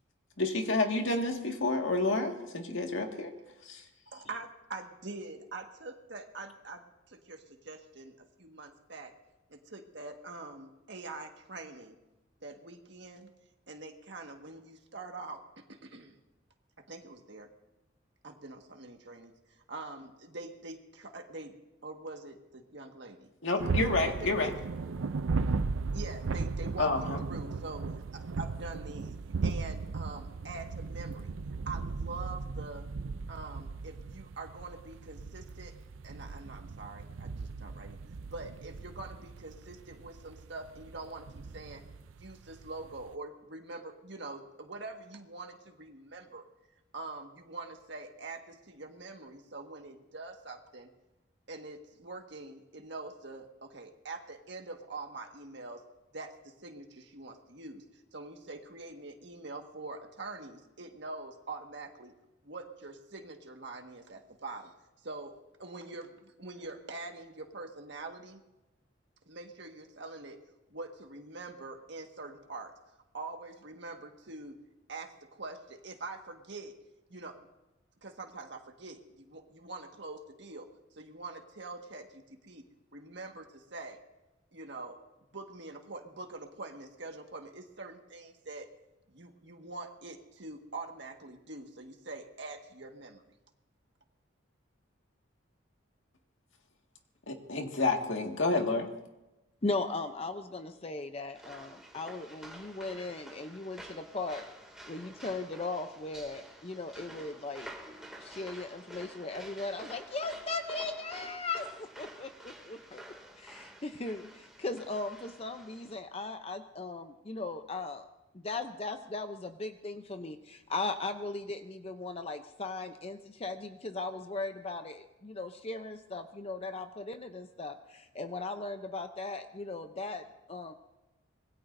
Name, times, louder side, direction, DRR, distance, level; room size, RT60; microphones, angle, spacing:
voice 1, 0.4-3.3 3.6-3.8 23.4-24.5 26.8-27.2 97.3-98.9, left 2 dB, 75° left, 3 dB, 2.0 m, -29 dB
voice 2, 4.1-8.1 8.4-9.1 9.5-12.0 12.4-13.3 13.7-16.2 16.8-17.5 18.2-19.3 19.7-21.5 21.8-23.3 24.2-24.5 24.9-25.0 25.9-29.2 29.4-31.3 31.7-32.9 33.3-35.8 36.0-38.0 38.3-41.8 42.2-46.4 46.9-50.9 51.5-55.8 56.1-57.8 58.1-62.1 62.4-64.7 65.0-68.4 69.3-70.4 70.7-72.7 73.1-74.6 74.9-76.8 77.1-77.4 78.0-80.7 80.9-82.6 82.9-84.0 84.5-85.0 85.3-88.7 89.1-93.2, right 3 dB, 60° right, 3 dB, 1.7 m, -44 dB
sound 1, 23.6-43.1, right 4 dB, 85° right, 0.5 m, -37 dB
voice 3, 99.6-104.5 104.9-107.7 108.2-113.0 113.4-118.1 118.3-130.7, left 3 dB, 30° left, 8 dB, 0.7 m, -38 dB
sound 2, 101.3-116.0, right 1 dB, ahead, 2.5 m, -50 dB
25.5 x 20.5 x 2.7 m, 1.0 s
head